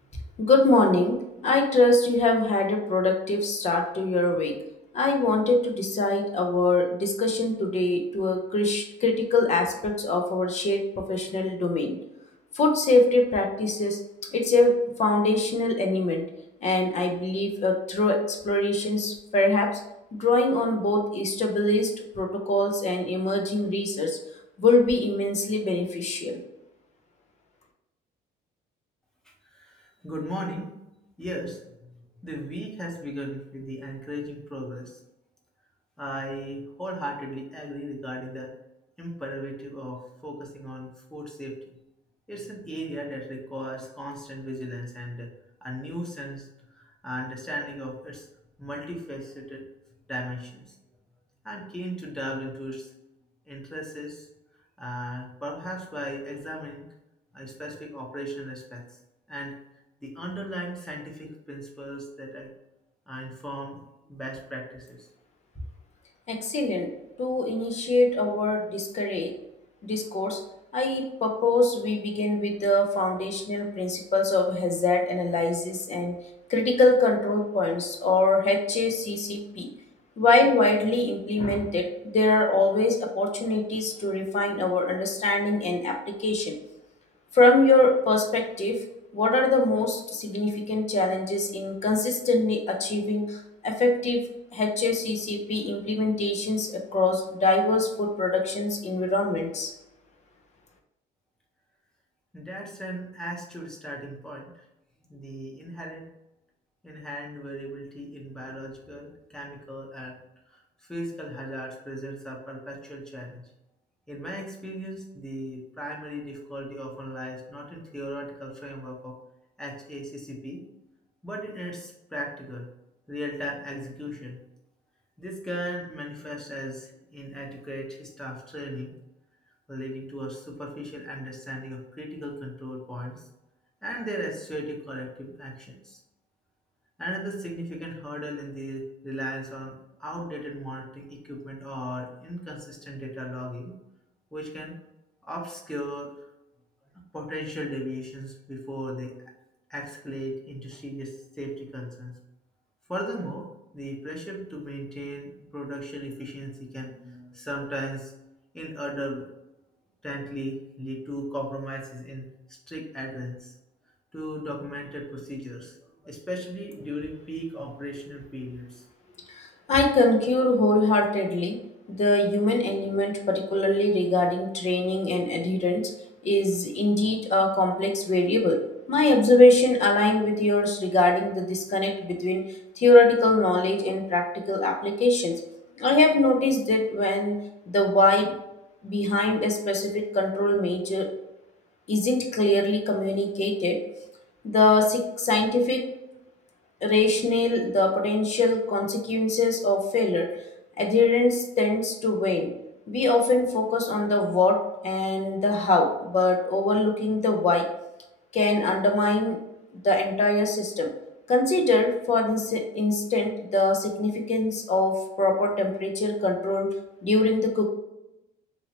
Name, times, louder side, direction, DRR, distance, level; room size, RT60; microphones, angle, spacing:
voice 1, 0.4-4.5 4.9-10.8 11.1-12.0 12.5-14.0 14.3-16.2 16.6-19.8 20.1-24.2 24.6-26.4 66.3-66.9 67.2-69.3 69.9-70.4 70.7-76.2 76.5-79.7 80.2-81.9 82.1-86.5 87.3-88.8 89.1-94.2 94.5-99.7 169.3-171.6 171.9-175.8 176.2-178.6 178.9-185.4 185.8-187.4 187.7-188.4 188.8-191.1 191.9-193.8 194.4-195.9 196.8-200.3 200.8-202.5 202.9-207.7 208.3-209.4 209.8-210.9 211.3-216.7 217.0-217.6, left 2 dB, 40° left, 3 dB, 0.7 m, -23 dB
voice 2, 29.4-30.7 31.2-31.6 32.2-35.0 36.0-38.5 39.0-41.5 42.3-45.3 45.6-46.5 46.7-48.3 48.6-49.6 50.1-50.7 51.4-52.9 53.5-54.3 54.8-56.8 57.3-58.8 59.3-59.5 60.0-62.5 63.1-63.8 64.1-65.0 102.3-104.5 105.1-106.1 106.8-110.2 110.9-113.4 114.1-119.1 119.6-120.6 121.2-122.7 123.1-124.4 125.2-128.9 129.7-133.2 133.8-136.0 137.0-139.7 140.0-143.8 144.3-144.7 145.2-146.1 147.1-149.1 149.7-152.1 152.9-153.4 153.7-158.1 158.5-159.2 160.0-162.3 162.7-163.5 164.1-165.8 166.0-168.8, equal, 5° left, -2 dB, 0.9 m, -36 dB
2.9 x 2.8 x 2.8 m, 0.89 s
cardioid pair, 110°, 17 cm